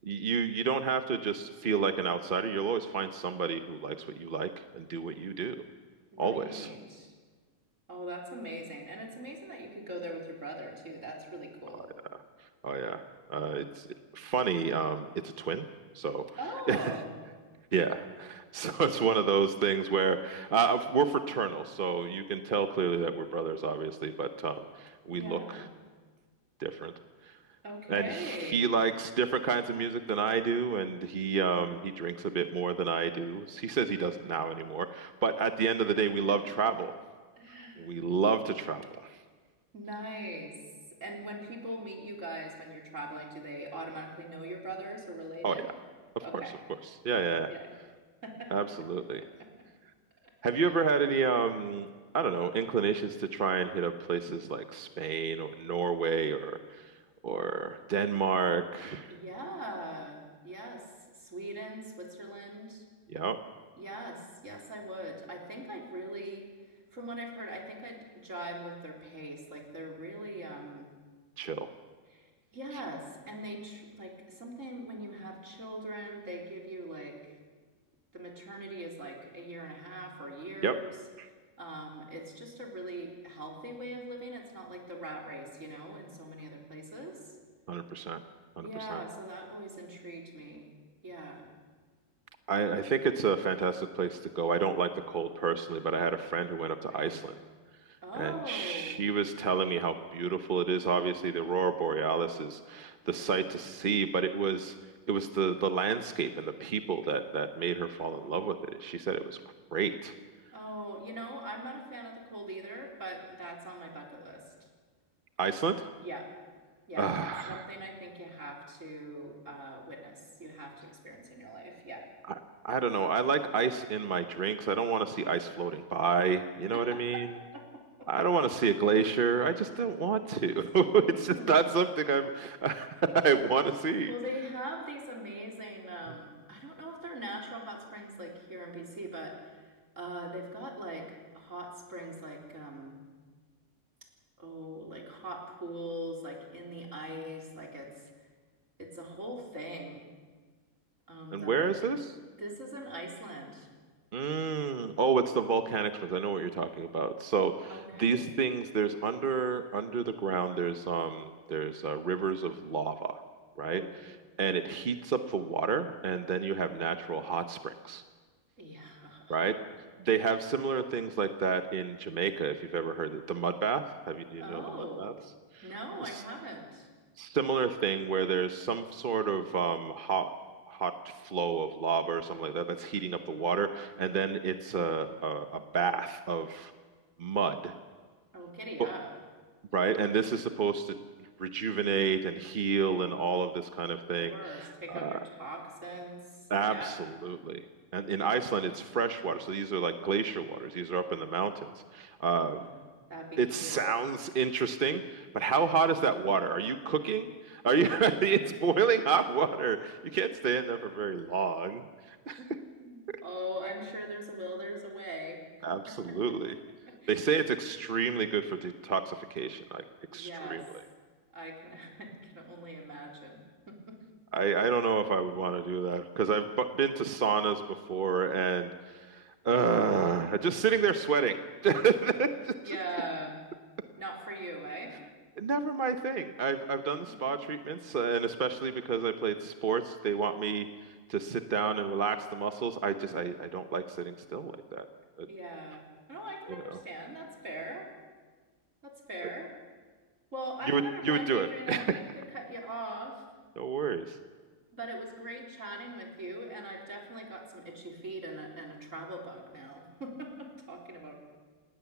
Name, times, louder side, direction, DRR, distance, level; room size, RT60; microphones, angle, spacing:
voice 1, 0.0-5.6 6.2-6.7 12.6-13.0 13.3-13.9 14.1-15.1 15.4-15.7 15.9-16.2 16.7-16.8 17.7-25.6 26.6-26.9 27.9-36.9 37.8-39.2 45.4-45.7 46.2-46.4 47.0-47.5 48.5-49.2 50.4-51.9 52.1-56.9 57.2-59.1 63.1-63.4 71.4-71.7 80.6-80.7 87.7-88.2 88.6-89.0 92.5-97.3 98.1-104.7 105.1-109.4 109.7-110.1 115.4-115.9 117.0-117.6 122.6-127.3 128.1-134.1 151.3-152.2 154.1-163.2 163.6-163.8 164.4-168.0 169.3-169.5 170.0-174.6 175.0-175.1 175.5-175.7 176.0-176.2 177.2-180.3 180.7-186.7 187.2-187.7 188.8-188.9 189.7-190.9 191.4-194.3 194.9-195.2 196.5-197.6 197.9-201.5 201.9-202.7 203.4-211.8 212.1-212.4 215.6-216.6 217.1-219.8 220.1-220.6 224.3-231.3 231.6-232.5 235.4-240.7 241.1-244.9 245.2-245.3 250.7-252.0 253.6-254.2, right 6 dB, 45° right, 8 dB, 1.0 m, -30 dB
voice 2, 6.1-7.1 7.9-11.9 16.4-17.2 25.1-25.7 27.6-28.7 36.1-36.4 37.4-37.9 39.7-40.5 41.0-45.7 46.2-46.6 47.4-47.7 48.2-48.7 49.2-49.7 59.1-60.9 61.2-62.8 63.7-70.9 72.1-72.3 72.5-77.3 78.1-81.0 81.6-87.2 88.6-90.7 91.0-91.5 96.9-97.2 98.0-99.0 103.2-103.4 110.5-114.4 116.0-116.3 116.9-122.1 126.7-127.3 127.5-128.1 131.0-131.7 134.1-143.0 144.4-148.0 148.8-150.1 151.1-151.9 152.4-153.7 157.7-158.3 163.7-163.9 168.6-169.5 174.4-175.1 175.6-176.9 188.3-189.1 194.2-197.0 202.4-202.8 203.1-204.0 206.8-206.9 212.4-215.4 215.9-216.6 216.9-217.2 220.1-220.6 221.3-224.0 232.6-233.4 233.9-235.0 237.1-237.3 237.8-237.9 245.3-247.9 248.8-249.5 250.3-253.2 254.7-261.1, right 1 dB, 65° right, 0 dB, 4.3 m, -41 dB
26.5 x 19.0 x 7.1 m, 1.5 s
omnidirectional pair, 1.4 m